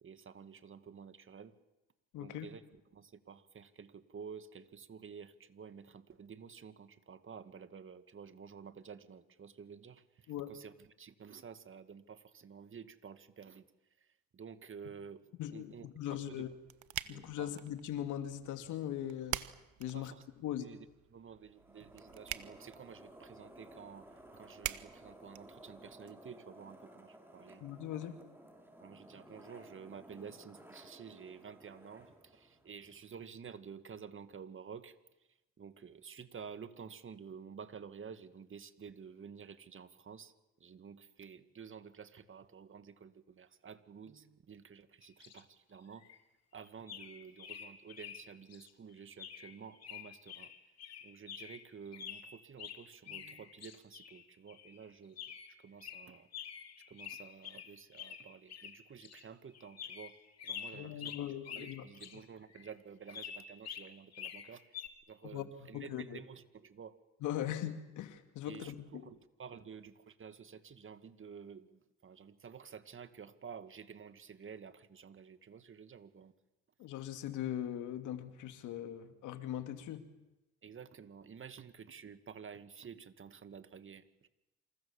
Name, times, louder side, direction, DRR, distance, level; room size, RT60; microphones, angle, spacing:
voice 1, 0.0-1.5 2.2-13.7 14.0-14.1 14.3-15.2 15.5-16.5 17.0-17.6 19.9-20.2 20.6-27.6 28.8-35.0 35.6-46.1 46.5-50.5 51.0-55.2 55.5-56.3 56.8-60.2 60.4-61.1 61.6-64.8 65.1-67.0 68.5-76.3 80.6-84.3, right 6 dB, 45° right, 11 dB, 2.1 m, -51 dB
voice 2, 2.1-2.5 10.3-10.5 15.4-16.5 17.1-19.4 19.8-20.1 20.4-20.7 27.6-28.2 60.7-61.9 65.2-65.5 65.7-66.2 67.2-69.0 76.8-80.0, left 11 dB, 85° left, 8 dB, 2.4 m, -40 dB
sound 1, 16.2-26.1, right 13 dB, 75° right, 1.2 m, -47 dB
sound 2, 21.5-33.1, right 1 dB, 10° right, 6.5 m, -56 dB
sound 3, 45.0-45.4 45.7-46.2 46.6-48.7 49.2-54.8 55.2-62.2 62.5-62.7 63.1-64.9, left 8 dB, 60° left, 2.9 m, -48 dB
28.5 x 27.0 x 7.3 m, 0.98 s
cardioid pair, 80°, 29 cm